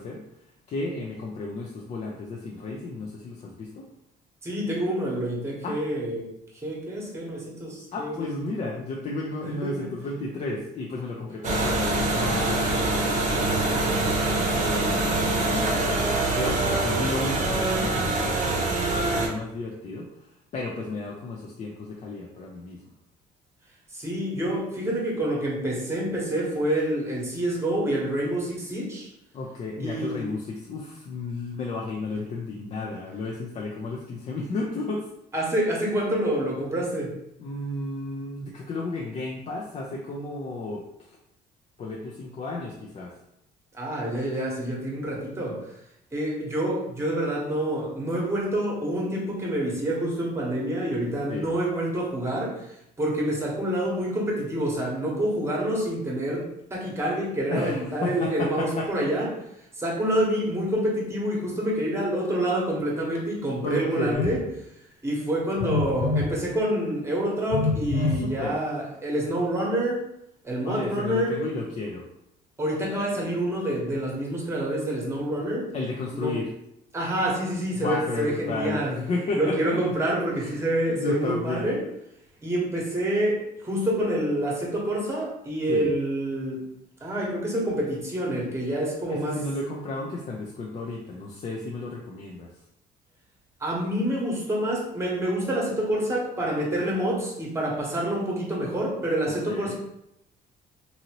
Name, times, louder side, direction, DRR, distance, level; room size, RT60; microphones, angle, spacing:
voice 1, 0.0-3.9 5.6-5.8 7.9-22.8 29.3-35.1 37.4-41.2 41.8-43.2 51.3-51.5 57.5-58.9 63.6-64.4 68.0-68.6 70.6-72.1 75.7-76.5 77.7-79.8 80.4-80.5 80.9-81.7 85.7-85.9 89.1-92.6 99.3-99.7, left 3 dB, 40° left, -1 dB, 0.4 m, -33 dB
voice 2, 4.4-6.3 6.6-8.3 9.6-9.7 23.9-29.1 29.8-30.2 35.3-37.2 43.7-45.6 46.1-59.3 59.7-64.4 65.0-70.0 70.4-71.4 72.6-75.7 76.1-76.3 76.9-79.0 79.4-81.8 82.4-86.6 87.0-89.4 93.6-99.7, right 1 dB, 15° right, -2 dB, 1.0 m, -27 dB
sound 1, 11.4-19.3, right 2 dB, 45° right, 0.7 m, -24 dB
Telephone, 64.1-64.3 65.6-66.3 67.5-68.2, left 4 dB, 55° left, 1.0 m, -25 dB
2.7 x 2.7 x 2.9 m, 0.79 s
cardioid pair, 110°, 17 cm